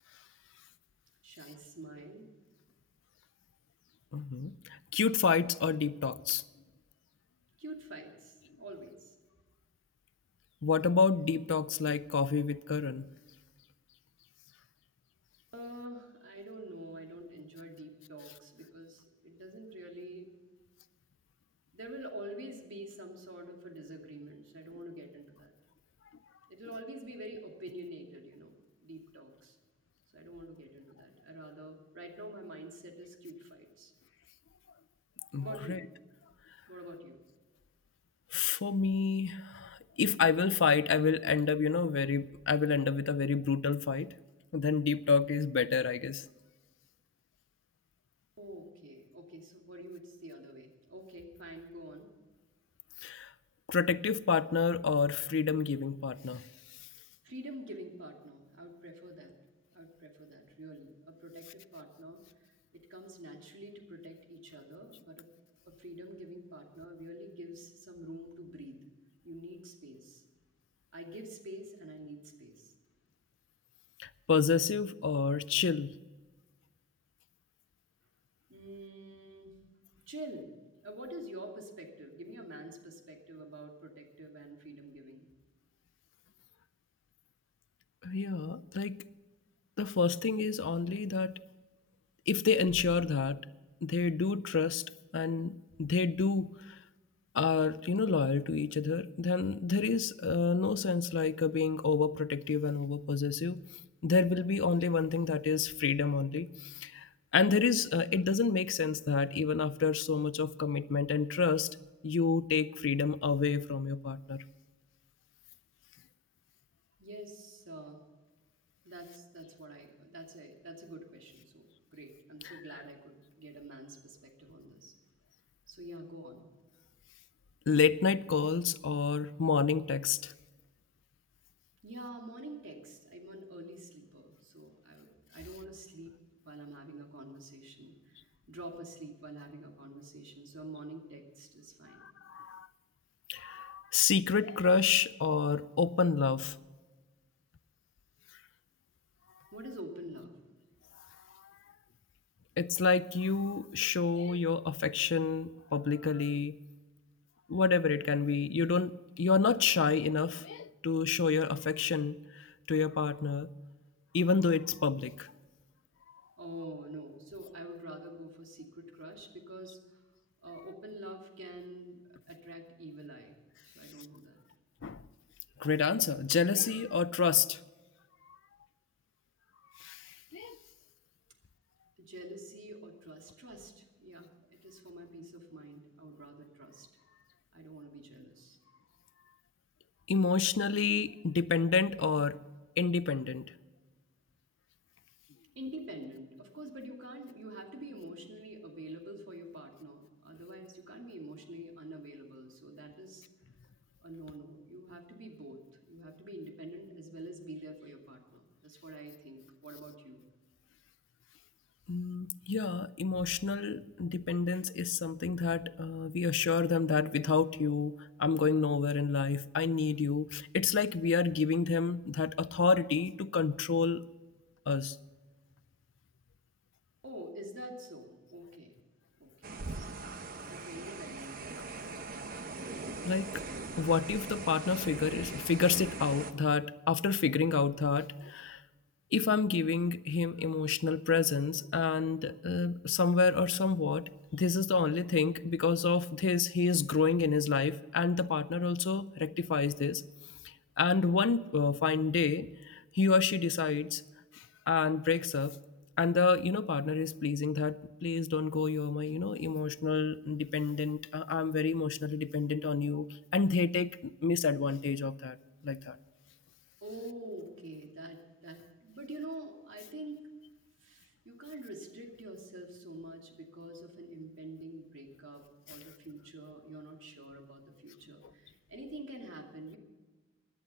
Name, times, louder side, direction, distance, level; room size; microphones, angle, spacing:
voice 1, 1.2-2.3 7.6-9.1 15.5-20.3 21.7-25.5 26.5-29.6 30.1-33.9 35.4-35.9 36.7-37.2 48.4-52.1 57.2-59.3 59.7-62.2 62.7-65.3 65.6-68.8 69.2-70.2 70.9-72.7 78.5-79.6 80.1-80.5 80.8-85.3 117.0-118.0 118.8-124.9 125.7-126.5 131.8-136.1 136.4-138.2 138.5-142.0 149.5-150.3 166.4-169.8 170.4-172.0 172.3-173.4 173.6-174.4 182.0-186.9 187.5-188.6 195.6-203.2 204.0-205.6 205.8-210.2 227.0-228.8 229.2-230.1 230.5-231.6 231.9-232.5 266.8-270.3 270.8-279.8, right 1 dB, 80° right, 2.5 m, -47 dB
voice 2, 4.1-6.4 10.6-13.1 35.3-35.8 38.3-44.1 44.5-46.2 53.0-53.3 53.7-56.4 74.0-75.9 88.0-89.0 89.8-91.3 92.3-93.4 93.8-94.8 95.1-96.5 97.3-103.6 104.0-107.1 107.3-111.7 112.0-114.4 127.7-130.3 142.0-142.7 143.3-146.5 152.6-156.6 157.5-162.2 162.7-163.5 164.1-165.3 174.8-175.0 175.6-177.6 179.8-180.0 180.3-180.6 190.1-192.4 192.8-193.5 211.9-217.9 218.2-224.0 224.7-225.0 233.0-233.4 233.8-238.6 239.1-244.1 244.3-250.0 250.8-254.0 254.7-255.5 256.0-263.1 263.3-265.4 265.6-266.0, left 5 dB, 75° left, 0.5 m, -29 dB
sound 1, 229.4-236.3, right 3 dB, 45° right, 0.9 m, -41 dB
17.0 x 11.0 x 5.6 m
head